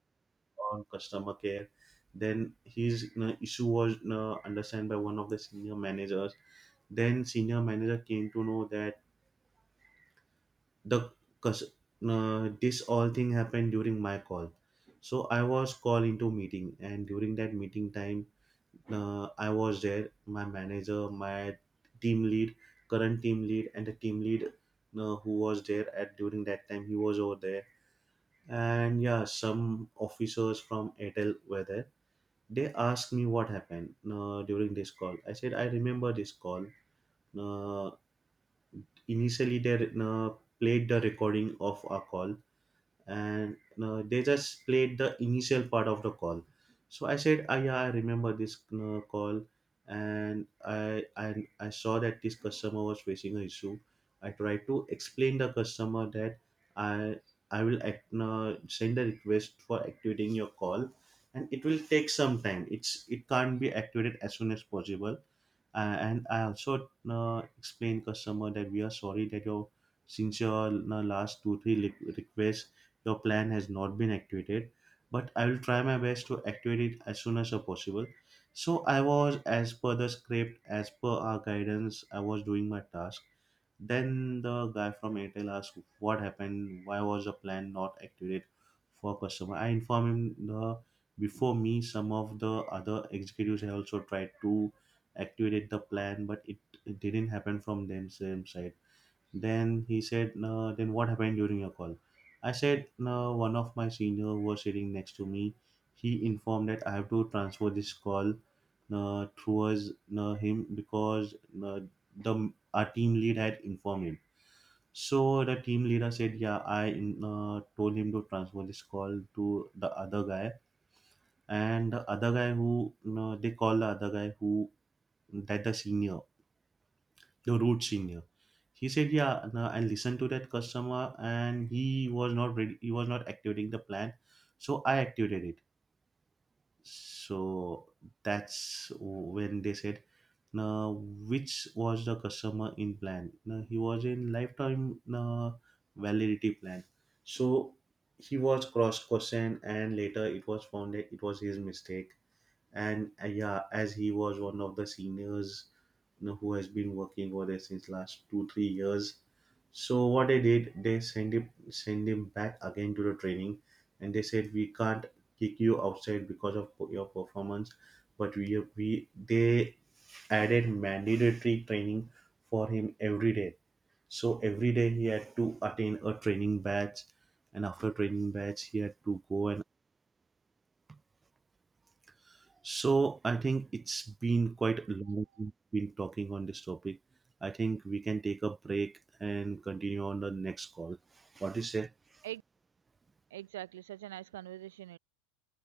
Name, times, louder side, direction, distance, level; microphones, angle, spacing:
voice 1, 0.6-1.7 2.1-9.0 10.8-11.1 11.4-11.7 12.0-14.5 15.0-18.3 18.9-21.6 22.0-22.5 22.9-24.6 24.9-27.6 28.5-31.8 32.5-36.7 37.3-38.0 38.7-42.4 43.1-46.4 46.9-49.5 49.9-53.8 54.2-56.4 56.8-57.2 57.5-60.9 61.3-65.2 65.7-69.7 70.1-72.7 73.0-74.7 75.1-78.1 78.5-83.2 83.8-85.7 86.0-88.4 89.0-90.8 91.2-94.7 95.2-96.6 96.9-98.7 99.3-102.0 102.4-105.5 106.0-108.4 108.9-111.9 112.1-114.2 114.9-120.6 121.5-124.7 125.3-126.2 127.4-128.2 128.8-134.1 134.6-135.5 136.8-137.9 138.2-140.0 140.5-145.6 146.0-146.8 147.3-147.7 148.2-152.1 152.7-155.6 156.2-159.2 159.7-163.6 164.0-165.1 165.4-169.7 170.1-172.1 172.5-173.6 174.1-177.0 177.5-179.6 180.9-181.0 182.6-187.0 187.4-191.0 191.3-191.9, right 4 dB, 15° right, 1.4 m, -33 dB
voice 2, 193.3-195.0, right 14 dB, 75° right, 7.1 m, -43 dB
hypercardioid pair, 90°, 0 cm